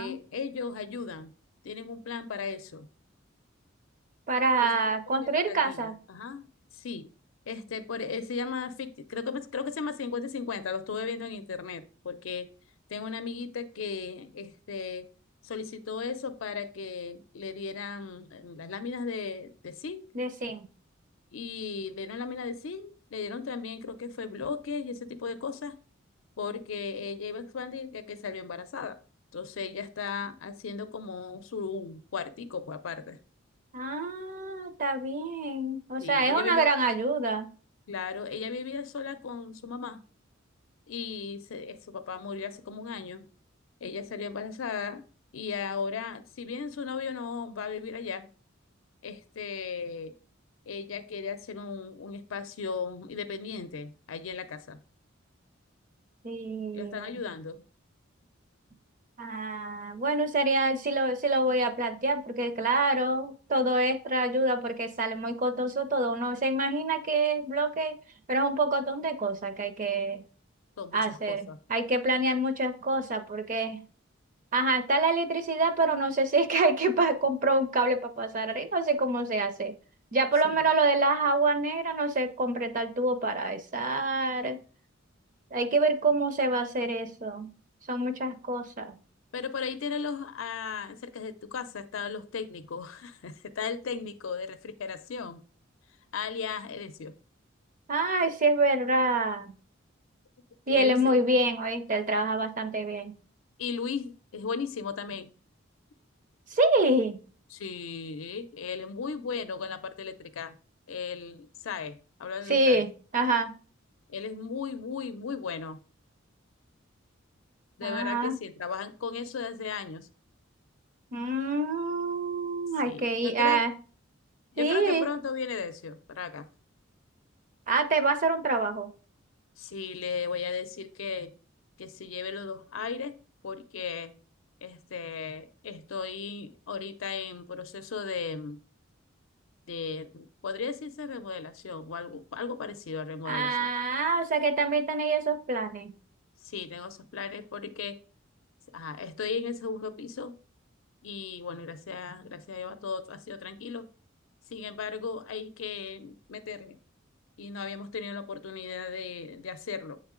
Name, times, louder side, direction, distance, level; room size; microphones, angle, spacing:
voice 1, 0.0-1.3 1.6-2.9 5.5-6.5 6.7-7.1 7.5-12.5 12.9-15.1 15.4-20.0 21.3-25.7 26.4-29.0 29.3-33.2 36.0-36.6 37.9-40.0 40.9-43.3 43.8-45.0 45.3-48.3 49.0-50.2 50.7-54.8 56.7-57.6 70.8-71.6 80.4-80.6 89.3-95.4 96.1-97.1 100.7-101.1 103.6-105.3 107.5-110.5 110.9-112.8 114.1-115.8 117.8-120.1 122.8-123.6 124.5-126.5 129.6-131.3 131.8-133.2 133.4-134.1 134.6-138.6 139.7-143.7 146.4-148.0 148.7-150.3 151.0-153.9 154.5-156.8 157.4-160.0, left 5 dB, 85° left, 0.5 m, -36 dB
voice 2, 4.3-5.9 20.1-20.7 33.7-37.5 56.2-57.2 59.2-67.9 68.3-70.2 70.9-73.8 74.5-79.7 80.1-84.6 85.5-87.5 87.9-88.9 97.9-99.5 100.7-103.1 106.5-107.2 112.5-113.5 117.8-118.4 121.1-123.7 124.6-125.1 127.7-128.9 143.3-145.9, right 2 dB, 40° right, 0.6 m, -27 dB
8.0 x 3.3 x 3.7 m
head